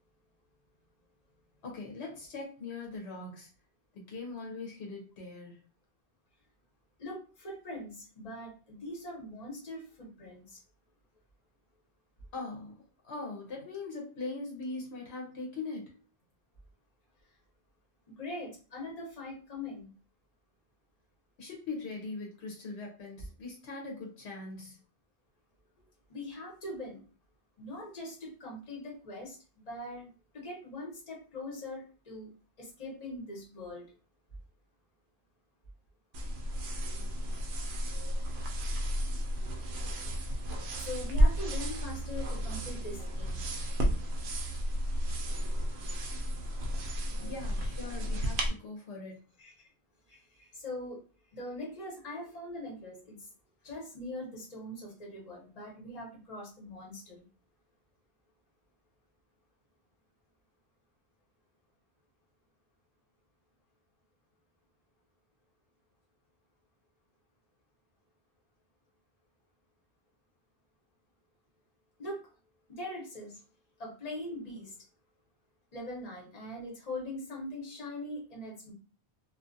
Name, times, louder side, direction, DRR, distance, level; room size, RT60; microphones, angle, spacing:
voice 1, 1.6-3.5 3.9-5.6 12.3-16.0 21.4-24.8 47.2-49.2, left 3 dB, 75° left, 0 dB, 1.0 m, -41 dB
voice 2, 7.0-10.6 18.2-19.9 26.1-27.0 27.6-29.4 29.7-30.1 30.3-32.3 32.6-33.9 40.8-43.5 49.4-49.5 50.1-51.0 51.3-53.3 53.6-57.2 72.0-72.3 72.7-73.4 73.8-74.8 75.7-78.7, left 1 dB, 35° left, -2 dB, 1.0 m, -42 dB
sound 1, 36.1-48.5, equal, 75° right, 0.8 m, -32 dB
2.5 x 2.4 x 2.6 m, 0.36 s
omnidirectional pair, 1.1 m